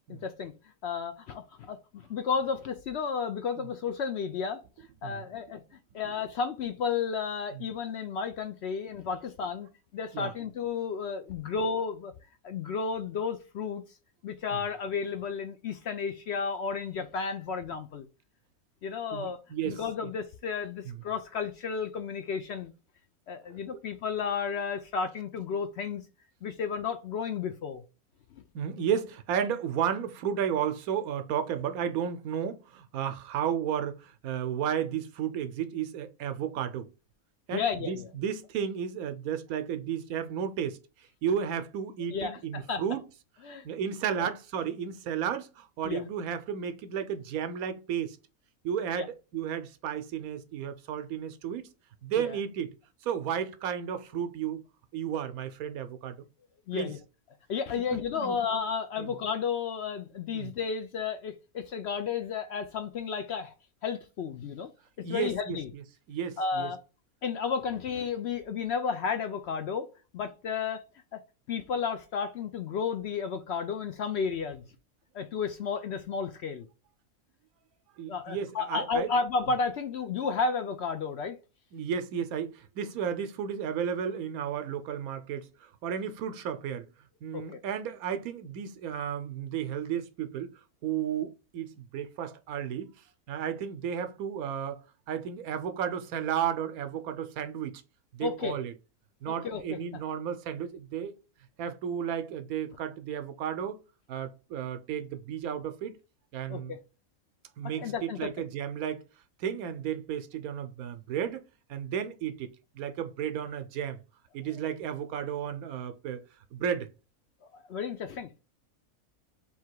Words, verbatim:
Interesting. Uh, uh, because of this, you know, uh, because of the social media, uh, uh, uh, some people, uh, even in my country, in Pakistan, they're Yeah. starting to uh, grow grow those fruits which are available in Eastern Asia or in Japan, for example. You Y- know, because Yes. of this uh, this cross cultural communication, uh, you know, people are uh, starting to grow things which they were not growing before. Mm, yes, and one fruit I also uh, talk about. I don't know uh, how or uh, why this fruit exists is uh, avocado, Yeah, and yeah, this yeah. this thing is uh, just like a dish. Have no taste. You have to eat it Yeah. in fruits, in salads. Sorry, in salads, or you Yeah, do have to make it like a jam like paste. You yeah, add you had spiciness, you have saltiness to it, then yeah, eat it. So, what kind of fruit you you are, my friend avocado? yeah, yeah. Please. Yeah, yeah, you know, uh, avocado uh, these days uh, it, it's regarded as, as something like a health food. You know, it's very Yes, yes, healthy. yes, yes, yes. Uh, in our country, we we never had avocado, but uh, uh, people are starting to grow the avocado in some areas uh, to a small in a small scale. Uh, Y- Yes, I, I, I, I, I, but I think you you have avocado, right? yes, yes. I this uh, this food is available in our local markets or any fruit shop here. Mm, Okay. and I think these um, the healthiest people who eats breakfast early. uh, I think they have to. Uh, I think avocado salad or avocado sandwich. They call Okay. it not Okay. Okay. any normal sandwich. They have to like uh, they cut the avocado, uh, uh, take the beach out of it, and Okay. And mixed that's it like a interesting. jam like thing, and then paste it on a uh, bread and then eat it like a bread on a jam. It is like avocado on uh, p- bread. Very interesting.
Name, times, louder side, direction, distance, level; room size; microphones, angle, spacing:
voice 1, 0.1-0.5 0.8-4.6 5.0-5.6 5.9-9.7 9.9-12.1 12.4-13.8 14.2-18.1 18.8-19.4 19.7-22.7 23.3-26.0 26.4-27.8 28.3-28.4 37.5-38.1 42.1-42.8 43.5-43.6 44.2-44.3 45.8-46.0 49.0-49.1 52.2-52.4 56.7-57.0 57.5-63.5 63.8-64.7 65.1-65.7 66.4-66.8 67.2-69.9 70.1-70.8 71.1-71.2 71.5-74.6 75.1-76.7 78.1-81.4 87.3-87.6 98.2-98.6 99.3-99.8 106.5-106.8 107.8-108.3 117.5-118.4, left 5 dB, 65° left, 0.7 m, -32 dB
voice 2, 19.1-20.1 20.9-21.0 28.5-36.9 37.5-40.8 41.2-43.0 43.6-48.2 48.6-51.7 52.0-52.7 53.0-54.6 54.9-56.2 56.7-57.0 57.9-58.4 59.0-59.1 60.3-60.5 65.0-65.8 66.1-66.7 78.0-79.1 81.7-86.9 87.2-90.5 90.8-92.9 93.3-94.8 95.1-97.8 98.1-98.7 99.2-101.1 101.6-103.8 104.1-106.0 106.3-106.8 107.6-109.0 109.4-111.4 111.7-112.5 112.7-114.0 114.3-116.2 116.5-116.9, right 8 dB, 85° right, 1.1 m, -33 dB
3.6 x 2.8 x 4.5 m
omnidirectional pair, 1.5 m